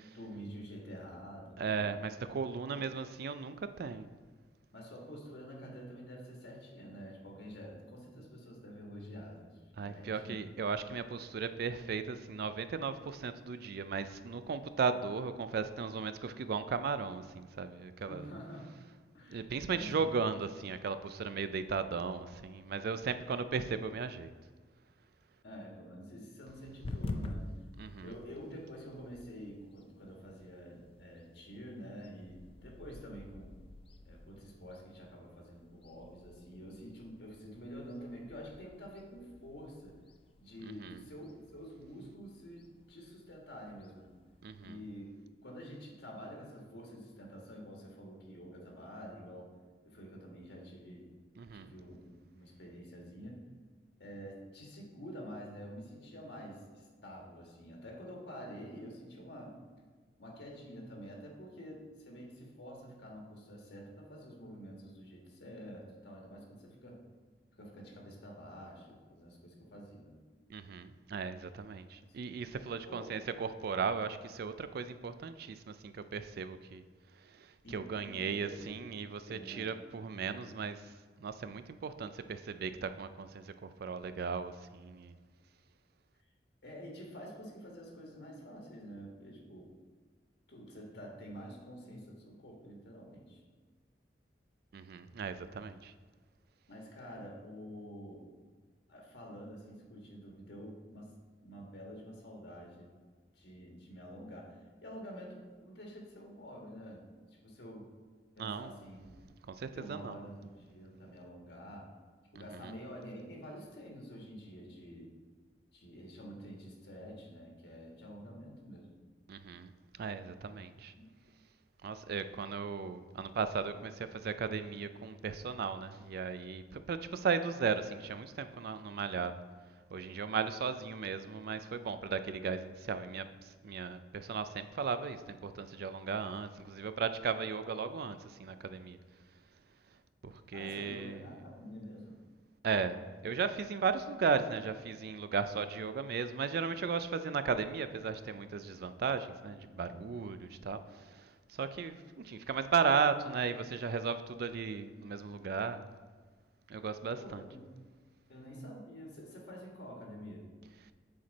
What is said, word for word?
Tipo, vídeo G T A. É, mas da coluna mesmo assim eu nunca tenho. Mas sua postura na cadeira também deve ser certinha, né? Tipo, alguém já. Com certeza as pessoas devem elogiar. Ai, Fica pior que retinho. eu acho que minha postura é perfeita, assim, noventa e nove por cento do dia, mas no computador eu confesso que tem uns momentos que eu fico igual um camarão, assim, sabe? Aquela. Principalmente jogando, assim, aquela postura meio deitadão, assim, mas eu sempre, quando eu percebo, eu me ajeito. É, pelo menos isso você não sente duro, né? Uhum. Eu, eu depois que eu comecei, quando quando eu fazia é, cheer, né? E depois também com é, outros esportes que a gente acaba fazendo por hobbies, assim, eu sinto, eu sinto melhorando também, porque eu acho que tem muito a ver com força, de, do Uhum. seu, seus músculos se te sustentarem mesmo. Uhum. E quando a gente trabalha com essa força de sustentação, igual você falou que yoga trabalha, igual eu falei que eu também já tive, Uhum. tive um- uma experiênciazinha, é, te segura mais, né? Eu me sentia mais estável, assim. Até quando eu parei, eu senti uma, uma quedinha também. Até porque você meio que se força a ficar numa postura certa para fazer os movimentos do jeito certo e tal. Ainda mais quando você fica, fica, fica de cabeça para baixo, fazendo as coisas que eu fazia, né? Uhum. É, exatamente. E, e você falou de Ô, consciência corporal, eu acho que isso é outra coisa importantíssima, assim, que eu percebo que, que eu ganhei, assim, e você tira uhum. por menos, mas, nossa, é muito importante você perceber que tá com uma consciência corporal legal, assim. É, e te faz conseguir fazer as coisas mais fáceis, né? Porque, tipo, tu, você tá, tem mais consciência do seu corpo, literalmente. E... Uhum. É, exatamente. Mas, cara, o... ah, falando assim, discutindo, me deu uma, uma bela de uma saudade de, de me alongar. E alongamento não deixa de ser um hobby, né? Tipo, se eu pensar Não, assim, com vou ter certeza uma não. hora no dia para me alongar, tipo, gastar Uhum. meia horinha. E tem vários treinos hoje em dia de, de eles chamam de treino de stretch, né? Que é de alongamento mesmo. Uhum. É, exatamente. Nossa, é, quando eu, ano passado eu comecei a fazer academia com um personal, né? E aí, pra, pra, tipo sair do zero, assim, que tinha muito tempo que eu não, não malhava. Hoje em dia eu malho sozinho mesmo, mas foi bom pra dar aquele gás inicial. E minha, minha personal sempre falava isso, da importância de alongar antes. Inclusive eu praticava yoga logo antes, assim, na academia. Ah, você fez yoga Porque, na academia mesmo? é, eu já fiz em vários lugares, né? Já fiz em lugar só de yoga mesmo, mas geralmente eu gosto de fazer na academia, apesar de ter muitas desvantagens, né? De barulho, de tal. Só que, enfim, fica mais barato, né? E você já resolve tudo ali no mesmo lugar. Eu gosto Pô, bastante. eu, eu nem sabia. Você você faz em qual academia?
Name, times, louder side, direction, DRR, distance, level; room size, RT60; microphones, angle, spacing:
voice 1, 0.1-1.8 2.7-2.8 4.7-10.4 18.1-18.7 19.1-20.3 25.4-27.5 28.0-33.5 34.0-40.0 40.4-44.1 44.6-45.1 45.4-49.5 49.8-51.1 51.5-53.4 54.0-59.5 60.2-67.0 67.6-70.2 72.8-73.2 77.6-78.8 79.3-79.7 86.6-89.7 90.5-93.4 96.7-98.2 98.9-101.1 101.4-102.9 103.3-107.1 107.4-107.9 108.3-109.0 109.7-111.9 112.3-115.1 115.7-118.9 120.5-120.6 120.9-121.1 140.5-142.2 157.2-157.7 158.3-160.5, equal, 65° left, -1 dB, 1.5 m, -48 dB
voice 2, 1.6-4.1 9.8-18.3 19.3-24.3 27.8-28.1 40.6-41.0 44.4-44.8 51.4-51.7 70.5-76.8 77.4-80.8 81.2-85.1 94.7-95.9 108.4-108.7 109.5-110.2 112.5-112.7 119.3-119.7 120.0-120.9 121.8-129.4 129.9-139.0 140.2-141.2 142.6-143.0 143.2-152.0 152.2-155.8 156.7-157.4, right 5 dB, 60° right, 12 dB, 0.4 m, -36 dB
sound 1, 26.8-44.7, left 2 dB, 30° left, 0.4 m, -49 dB
7.6 x 4.3 x 4.1 m, 1.5 s
head